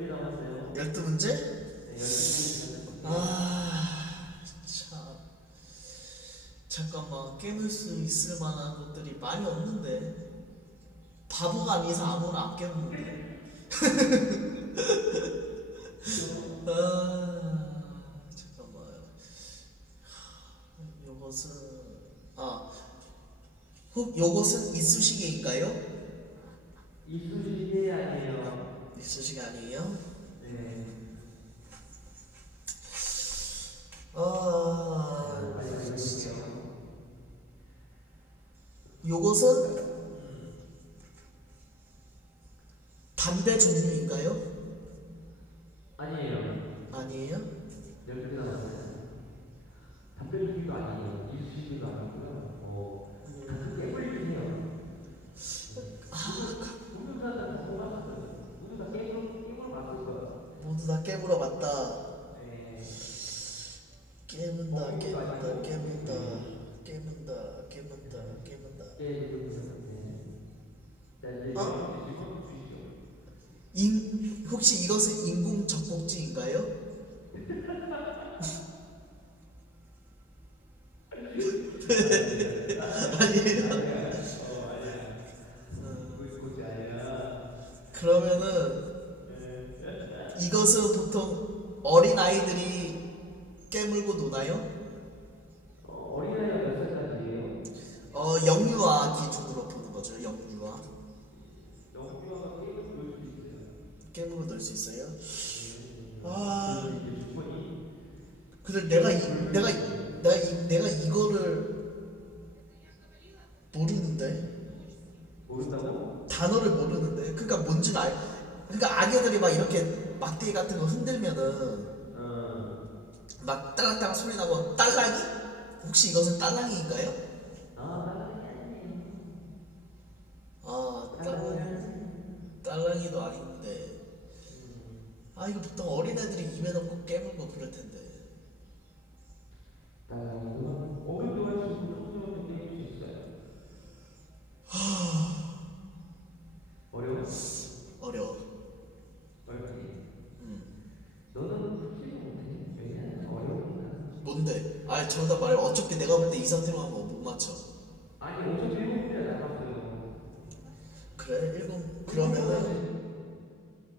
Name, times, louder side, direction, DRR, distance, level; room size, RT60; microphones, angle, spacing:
voice 1, 0.0-0.9 1.9-3.4 12.9-13.3 13.9-14.1 16.1-16.5 27.0-28.6 30.4-30.8 35.2-36.6 38.8-39.1 40.1-40.4 46.0-46.5 48.1-49.0 49.7-49.9 50.2-53.2 53.5-54.5 55.7-55.8 56.2-60.2 60.5-60.6 62.3-62.9 64.7-66.4 68.0-68.4 69.0-70.2 71.2-72.8 77.3-78.3 81.1-85.1 85.4-87.3 87.8-88.1 89.3-90.3 95.9-97.5 101.4-103.6 105.5-107.6 108.7-110.0 114.3-114.5 115.5-116.0 122.1-122.7 127.8-129.4 131.1-132.4 134.5-134.9 140.1-143.1 146.9-147.3 149.5-150.0 151.3-154.2 158.2-160.0 162.1-162.8, left 1 dB, 85° left, -5 dB, 4.8 m, -37 dB
voice 2, 0.7-1.5 2.0-2.7 3.0-4.4 4.7-5.2 5.8-6.4 6.7-10.1 11.3-13.1 13.7-14.4 14.8-15.3 15.8-16.3 16.7-18.0 18.6-19.1 19.3-19.6 20.1-20.3 20.8-22.0 22.4-22.6 23.9-25.8 29.0-30.0 30.5-31.1 32.8-33.7 34.1-35.6 36.0-36.4 39.0-39.6 43.2-44.4 46.9-47.5 53.3-53.9 55.4-55.9 56.1-56.7 60.6-62.0 62.8-63.8 64.3-66.5 66.9-68.9 71.6-71.7 73.7-74.1 74.4-76.7 78.4-78.6 81.9-83.8 84.1-84.6 84.9-85.0 85.8-86.3 87.9-88.8 90.4-91.4 91.8-92.9 93.7-94.7 98.1-100.8 104.1-105.7 106.2-107.0 108.6-109.8 110.2-111.7 113.7-114.4 116.3-118.4 118.7-119.9 120.2-121.9 123.4-125.3 125.8-127.1 130.6-131.8 132.6-134.0 135.4-138.1 144.7-145.5 147.3-147.7 148.0-148.4 150.4-150.7 154.2-157.6 161.2-162.7, right 1 dB, 10° right, -3 dB, 1.8 m, -29 dB
27.0 x 13.0 x 8.6 m, 2.4 s
head